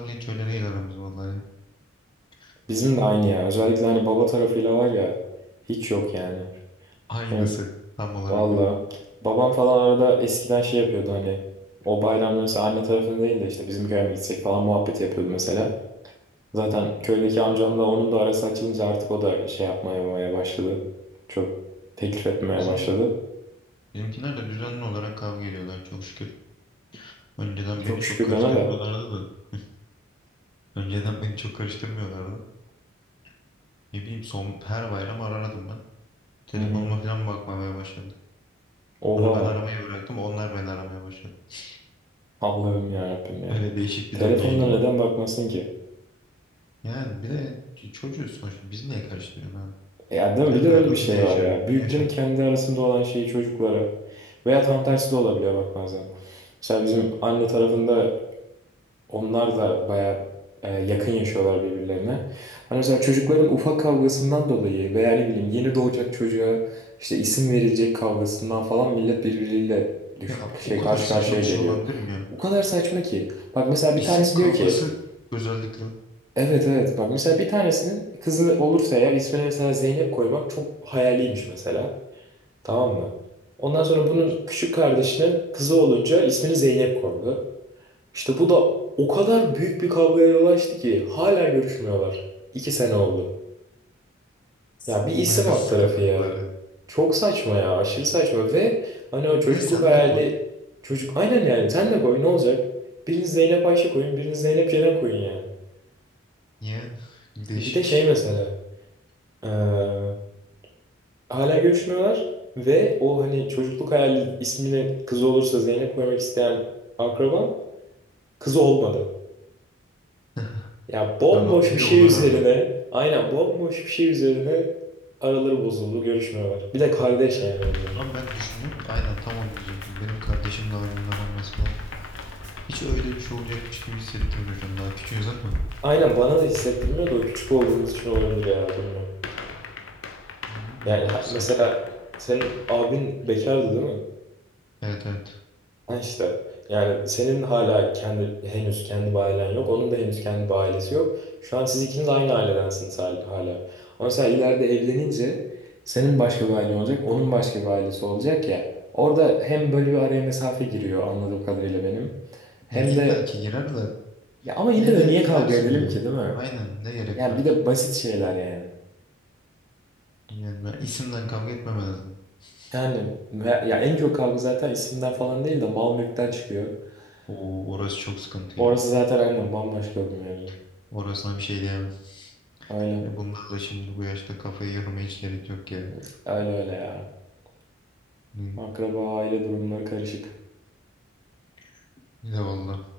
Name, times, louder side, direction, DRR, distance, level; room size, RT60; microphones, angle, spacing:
voice 1, 0.0-1.4 2.4-2.5 7.1-7.7 8.0-8.7 22.5-22.9 23.9-26.3 26.9-29.2 29.5-29.7 30.7-32.4 33.9-35.8 36.5-38.1 39.2-41.8 43.5-44.8 46.8-49.7 50.5-52.0 70.3-72.3 74.0-74.9 75.3-75.9 94.8-96.5 99.4-100.3 106.6-108.1 120.4-120.7 121.3-122.4 127.3-127.4 127.9-131.7 132.0-132.1 132.7-135.6 140.5-141.5 144.8-145.4 162.7-163.9 164.8-165.9 166.3-167.4 170.3-172.8 177.3-178.7 180.5-180.6 180.9-182.3 182.6-182.7 183.0-186.1 188.3-188.6 192.2-192.8, left 1 dB, 25° left, 2 dB, 1.2 m, -31 dB
voice 2, 2.7-5.1 5.7-6.5 7.3-7.5 8.3-8.8 9.2-11.4 11.8-15.7 16.5-20.8 21.3-21.5 22.0-23.1 27.9-28.7 36.6-36.9 39.0-39.5 42.4-43.5 44.2-45.7 50.1-53.9 54.2-58.1 59.1-60.2 60.6-69.9 70.2-70.3 70.6-71.8 72.4-73.3 73.5-74.7 76.4-81.9 82.6-83.1 83.6-87.4 88.1-92.2 92.5-93.3 94.9-96.3 96.9-100.3 100.8-102.7 103.1-105.5 107.7-108.5 109.4-110.2 111.3-112.2 112.6-116.6 117.0-117.5 118.4-119.1 120.9-122.6 122.9-124.7 125.2-128.0 135.8-139.1 140.9-141.7 142.2-144.0 145.9-146.4 146.7-155.4 155.9-158.6 158.9-162.1 162.7-163.2 164.4-166.3 167.2-168.7 172.7-176.7 178.6-180.5 182.7-183.0 186.3-187.0 188.6-190.2, right 1 dB, 15° right, 2 dB, 1.2 m, -22 dB
Crackle, 127.5-138.4, equal, 75° right, 2.5 m, -32 dB
sound 1, 127.6-136.2 136.5-142.9, left 4 dB, 80° left, 1.0 m, -39 dB
7.1 x 5.8 x 7.1 m, 0.86 s
head